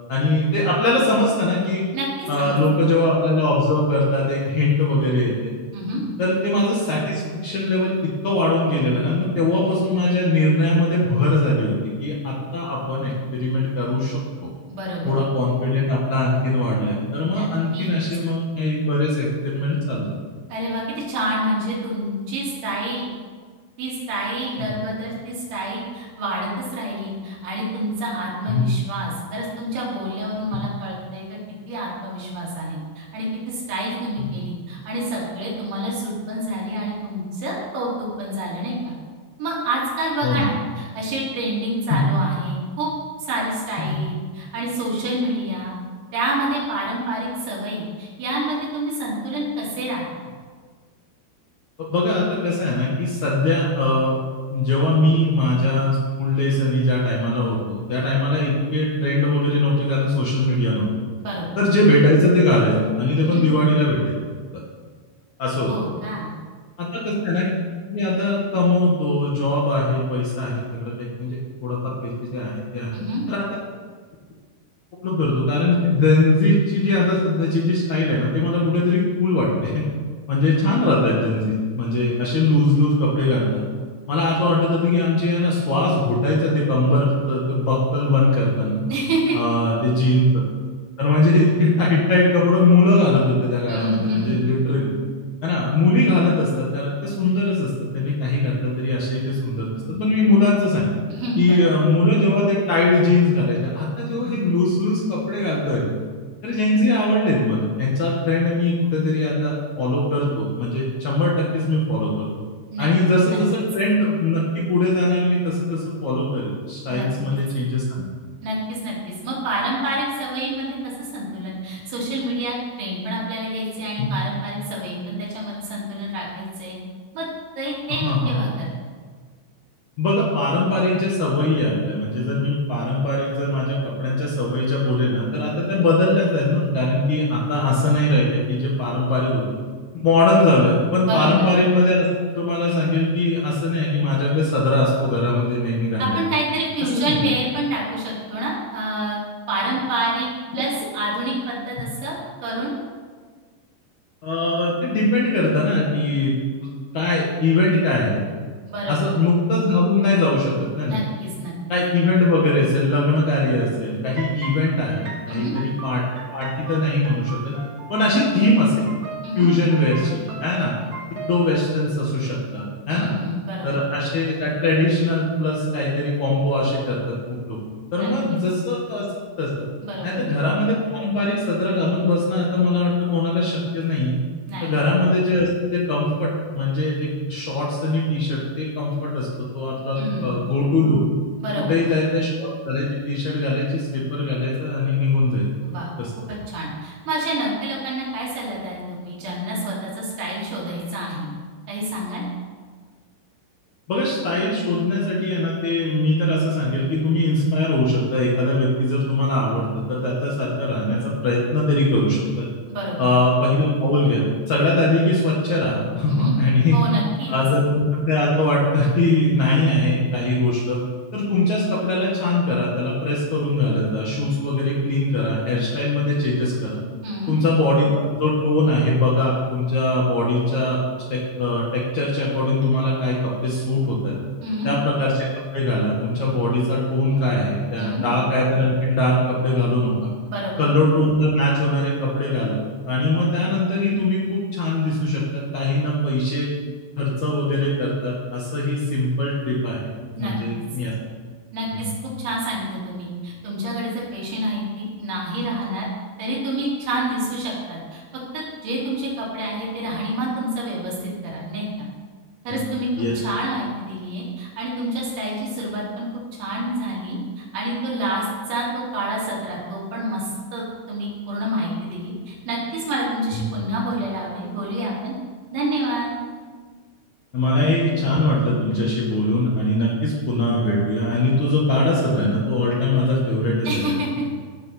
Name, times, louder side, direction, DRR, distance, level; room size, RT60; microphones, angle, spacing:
voice 1, 0.1-1.8 2.3-5.5 6.2-14.1 15.0-20.1 24.6-24.7 28.5-28.7 34.2-34.3 40.2-40.5 41.9-42.1 43.8-44.0 51.9-54.1 54.5-60.9 61.6-64.1 65.4-65.7 66.8-67.6 67.9-72.9 73.3-73.5 75.0-79.8 80.3-83.6 84.1-88.8 89.3-90.2 91.0-94.9 95.4-100.9 101.4-105.9 106.4-112.3 112.8-118.1 124.0-124.2 127.9-128.4 130.0-139.4 139.9-142.1 142.4-146.2 147.0-147.2 150.5-150.6 154.2-156.3 156.6-156.7 156.9-158.2 158.9-161.0 161.7-166.1 166.3-167.6 167.9-168.8 169.4-170.8 171.2-173.1 173.6-177.6 177.9-179.1 179.4-179.5 180.0-184.2 184.6-189.3 189.5-191.0 191.6-195.5 196.0-196.1 203.9-212.5 213.0-216.8 217.3-220.8 221.1-226.8 227.3-230.8 231.1-234.1 234.6-240.1 240.6-242.6 242.9-246.5 247.0-249.8 250.2-250.9 251.7-251.9 262.5-262.6 263.0-263.1 273.3-273.4 277.3-284.0, left 2 dB, 60° left, -4 dB, 2.2 m, -21 dB
voice 2, 1.9-2.6 5.7-6.0 14.7-15.2 17.4-17.5 17.7-18.0 20.5-23.1 23.8-31.4 31.7-38.9 39.4-42.9 43.2-45.8 46.1-50.0 61.2-61.5 63.2-63.4 65.7-66.4 72.9-73.2 88.9-89.4 93.7-94.4 101.1-101.7 112.7-112.9 113.3-113.4 116.9-117.1 118.4-126.8 127.2-127.3 127.6-128.5 141.1-141.4 146.0-149.2 149.5-150.3 150.5-152.7 158.7-159.1 160.9-161.5 165.3-165.6 169.2-169.5 172.9-173.8 177.9-178.1 179.8-180.2 184.5-184.7 190.0-190.3 191.4-192.1 195.6-195.9 196.3-201.3 201.7-202.3 212.7-213.1 216.1-216.4 216.7-217.4 227.0-227.4 234.4-234.7 237.8-238.1 240.3-240.6 250.2-250.6 251.5-255.9 256.2-258.0 258.3-261.9 262.5-262.9 263.1-266.1 266.4-275.1 275.5-276.1 283.7-284.2, right 1 dB, 80° right, -5 dB, 5.2 m, -27 dB
sound 1, 164.1-171.5, right 4 dB, 55° right, 2.4 m, -37 dB
16.0 x 6.9 x 4.3 m, 1.5 s
omnidirectional pair, 5.2 m